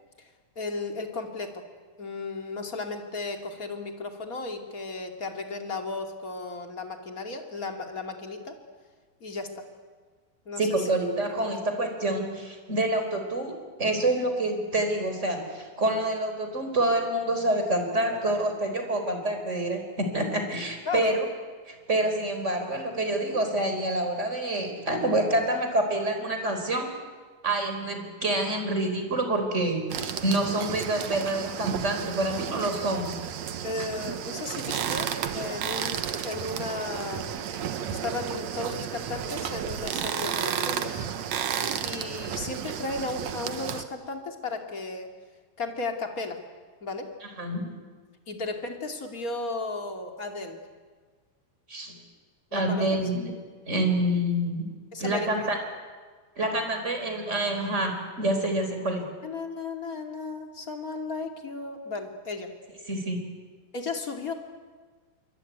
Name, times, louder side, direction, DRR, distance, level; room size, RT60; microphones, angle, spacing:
voice 1, 0.6-1.6 2.0-8.6 9.2-9.7 10.5-10.9 11.3-11.5 20.9-21.2 33.6-37.3 37.9-41.1 41.8-45.1 45.6-46.4 46.8-47.1 48.3-50.6 52.5-53.0 54.9-55.5 59.2-62.5 63.7-64.3, left 3 dB, 25° left, 4 dB, 2.4 m, -35 dB
voice 2, 10.6-13.5 13.8-21.2 21.7-26.9 27.4-33.2 47.4-47.7 51.7-52.0 52.5-53.3 53.7-54.7 55.0-55.6 56.4-59.1 62.9-63.2, right 1 dB, 20° right, 5 dB, 4.2 m, -27 dB
sound 1, 29.9-43.8, right 9 dB, 60° right, 2.1 m, -32 dB
26.0 x 24.0 x 9.4 m, 1.5 s
omnidirectional pair, 4.3 m